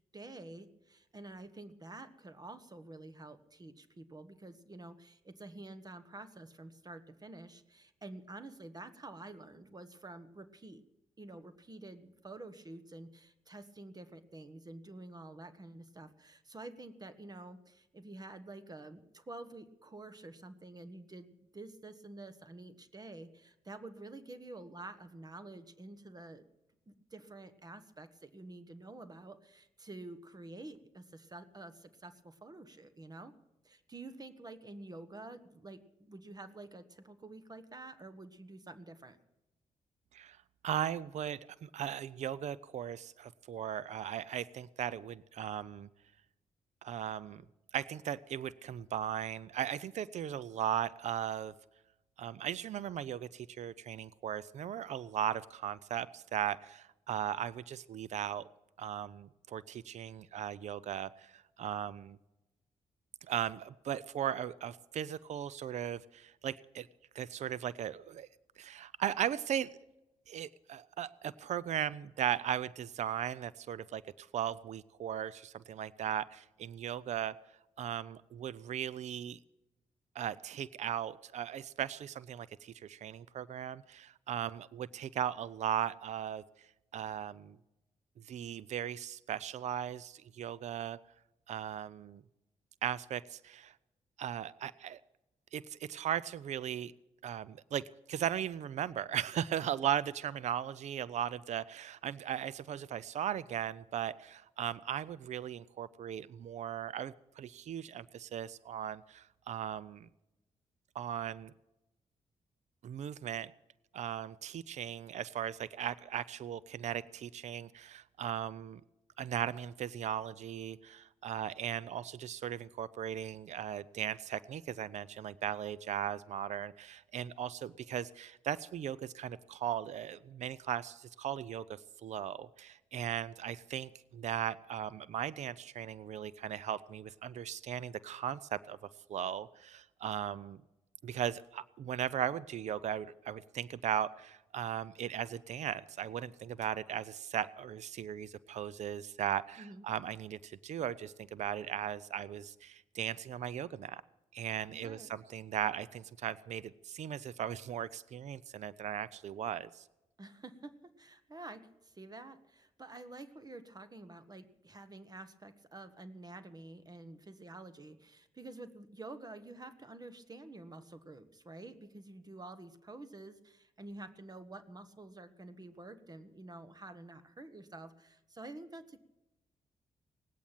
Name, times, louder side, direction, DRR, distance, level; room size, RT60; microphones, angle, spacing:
voice 1, 0.1-10.8 11.2-26.5 26.9-33.3 33.6-39.2 149.6-149.8 154.7-155.1 160.2-179.0, right 2 dB, 30° right, 12 dB, 1.4 m, -49 dB
voice 2, 40.6-45.9 46.8-47.4 47.7-51.5 52.2-58.4 58.8-62.2 63.3-66.9 67.1-68.3 68.6-69.7 70.3-77.4 77.8-79.4 80.1-86.4 86.9-87.6 88.2-91.0 91.5-92.2 92.8-93.7 94.2-95.0 95.5-96.9 97.2-110.1 110.9-111.5 112.8-113.5 113.9-118.8 119.2-138.8 139.1-140.6 141.0-154.0 154.3-159.8, right 10 dB, 65° right, 19 dB, 0.5 m, -37 dB
19.0 x 8.5 x 9.0 m, 0.95 s
cardioid pair, 60°, 13 cm